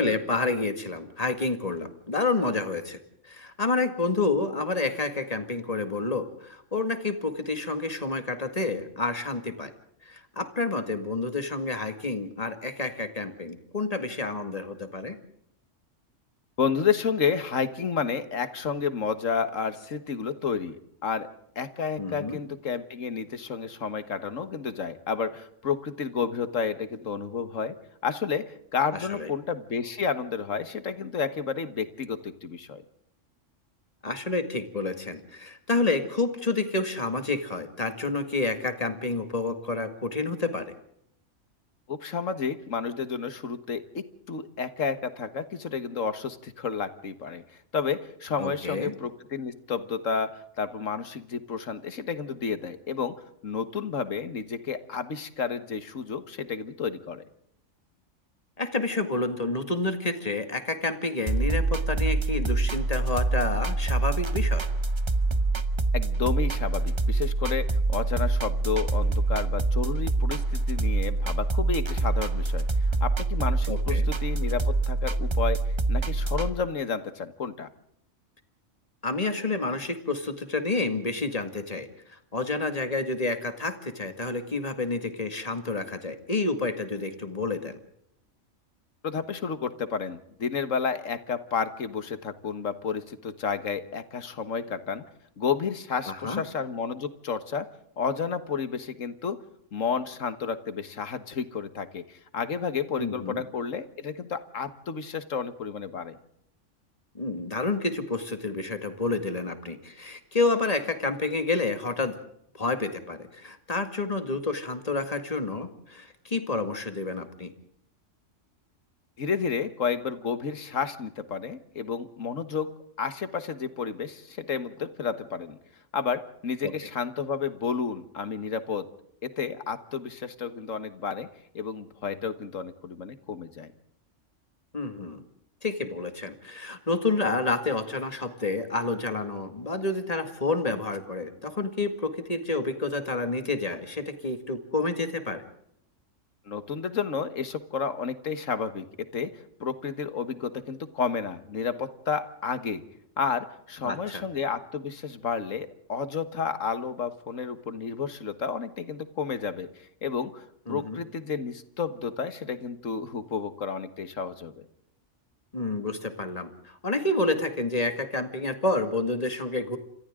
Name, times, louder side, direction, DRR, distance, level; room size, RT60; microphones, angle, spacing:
voice 1, 0.0-3.0 3.3-9.7 10.1-15.2 22.0-22.4 28.9-29.3 34.0-40.7 48.4-48.9 58.6-64.7 73.7-74.1 79.0-87.8 96.1-96.4 103.0-103.4 107.1-112.2 112.6-117.5 126.6-126.7 134.7-135.2 135.6-145.4 153.8-154.2 160.7-161.0 165.5-169.8, left 3 dB, 30° left, 8 dB, 2.2 m, -29 dB
voice 2, 16.6-21.3 21.6-27.8 28.0-32.8 41.9-47.4 47.7-50.3 50.6-53.2 53.4-57.3 65.9-75.6 75.9-77.7 89.0-95.0 95.4-97.7 98.0-99.4 99.7-106.2 119.2-122.7 123.0-125.6 125.9-128.9 129.2-131.3 131.5-133.7 146.5-148.9 149.1-149.3 149.6-152.8 153.2-164.6, left 6 dB, 80° left, 11 dB, 1.8 m, -31 dB
sound 1, 61.3-76.5, right 2 dB, 25° right, 0.9 m, -25 dB
28.5 x 26.0 x 3.7 m, 0.73 s
omnidirectional pair, 1.3 m